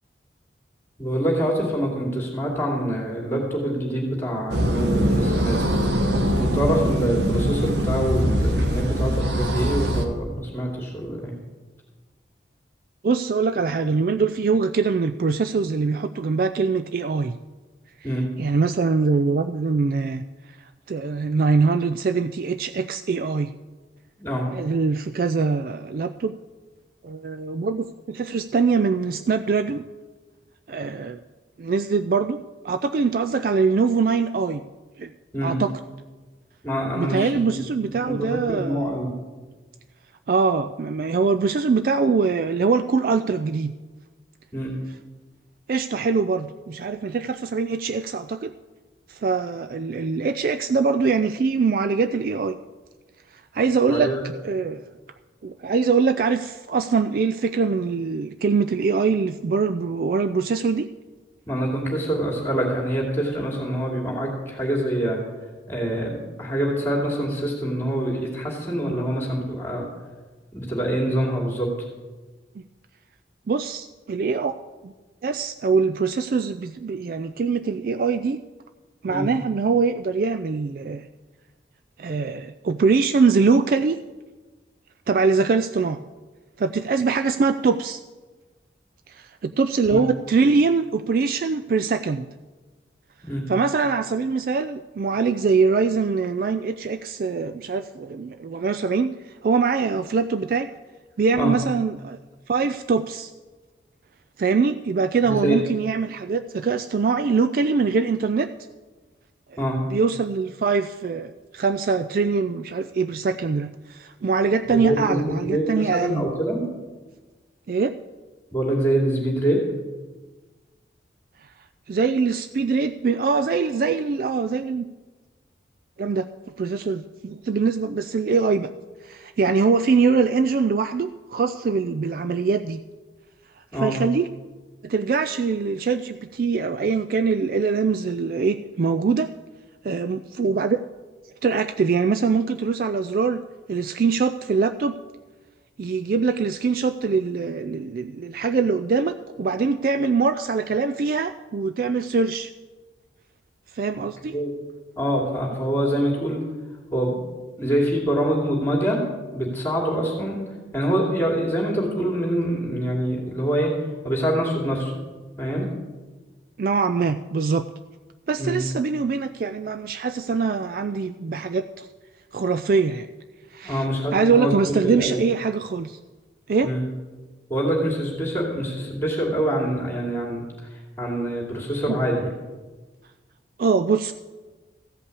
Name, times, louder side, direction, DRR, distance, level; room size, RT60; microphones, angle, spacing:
voice 1, 1.0-5.7 6.4-11.3 18.0-18.3 24.2-24.5 35.3-35.6 36.6-37.6 38.1-39.1 44.5-44.7 53.9-54.2 61.5-65.2 65.7-69.9 70.5-71.7 79.1-79.3 89.9-90.0 93.2-93.4 101.3-101.5 105.2-105.6 109.6-109.8 114.7-116.6 118.5-119.6 133.7-134.0 154.3-154.5 155.0-156.4 156.9-157.2 157.6-159.0 159.3-160.4 160.7-165.0 165.4-165.7 168.4-168.6 173.6-174.5 174.8-175.2 176.6-176.8 177.5-180.4 180.7-182.3, right 1 dB, 15° left, -2 dB, 2.6 m, -25 dB
sound 1, 4.5-10.0, equal, 70° right, 1.2 m, -22 dB
voice 2, 13.0-17.4 18.4-20.2 20.9-23.5 24.5-26.4 27.0-29.8 30.7-31.2 31.6-32.4 32.6-34.6 35.0-35.1 35.4-35.7 37.0-39.0 40.3-43.8 45.7-48.5 49.1-52.6 53.3-54.8 55.4-60.9 73.5-74.5 74.8-74.9 75.2-78.4 79.0-81.1 82.0-84.0 85.1-86.0 86.6-88.0 89.1-92.3 93.5-99.2 99.4-100.7 101.2-102.2 102.5-103.3 104.4-108.5 109.9-116.2 117.7-117.9 121.9-124.8 126.0-126.3 126.6-128.7 129.0-132.8 133.8-134.3 134.8-139.3 139.8-140.8 141.4-143.4 143.7-145.0 145.8-152.5 153.7-154.3 166.6-167.7 168.3-171.9 172.3-173.1 173.5-173.8 174.1-176.0 176.5-176.7 181.9-182.0 183.6-184.1, right 5 dB, 50° right, 9 dB, 0.3 m, -23 dB
15.0 x 5.4 x 8.3 m, 1.3 s
head